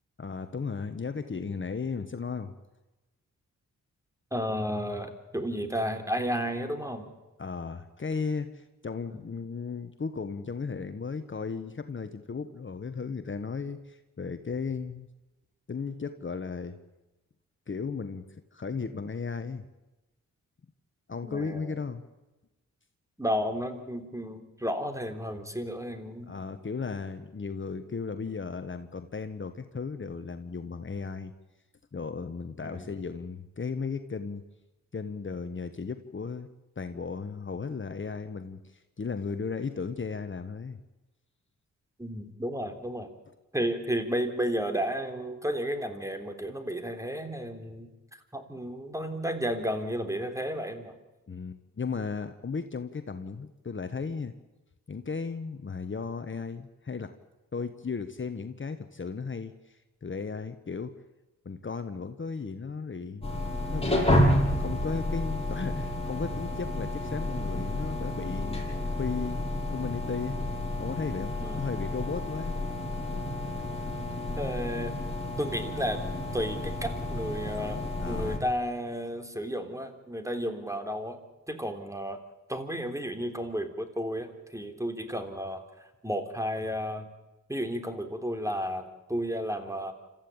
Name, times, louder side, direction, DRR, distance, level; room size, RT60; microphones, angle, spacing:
voice 1, 0.2-2.5 7.4-15.1 15.7-16.8 17.7-19.6 21.1-22.0 26.3-31.3 31.9-34.5 34.9-36.5 36.8-40.8 51.3-54.3 54.9-57.2 57.5-60.9 61.4-63.4 63.7-64.3 64.6-68.7 69.0-69.4 69.7-70.4 70.8-72.5 78.0-78.4, left 5 dB, 35° left, 9 dB, 1.4 m, -35 dB
voice 2, 4.3-7.1 9.1-9.2 21.2-21.8 23.2-26.3 32.6-32.9 42.0-43.1 43.5-47.9 48.3-51.0 71.4-71.6 74.4-75.0 75.4-76.0 76.3-81.2 81.5-82.2 82.5-85.6 86.0-87.1 87.5-89.9, equal, 10° right, 7 dB, 3.6 m, -32 dB
sound 1, 63.2-78.4, left 1 dB, 15° left, 7.8 m, -30 dB
26.0 x 14.5 x 8.9 m, 1.1 s
supercardioid pair, 50°, 32 cm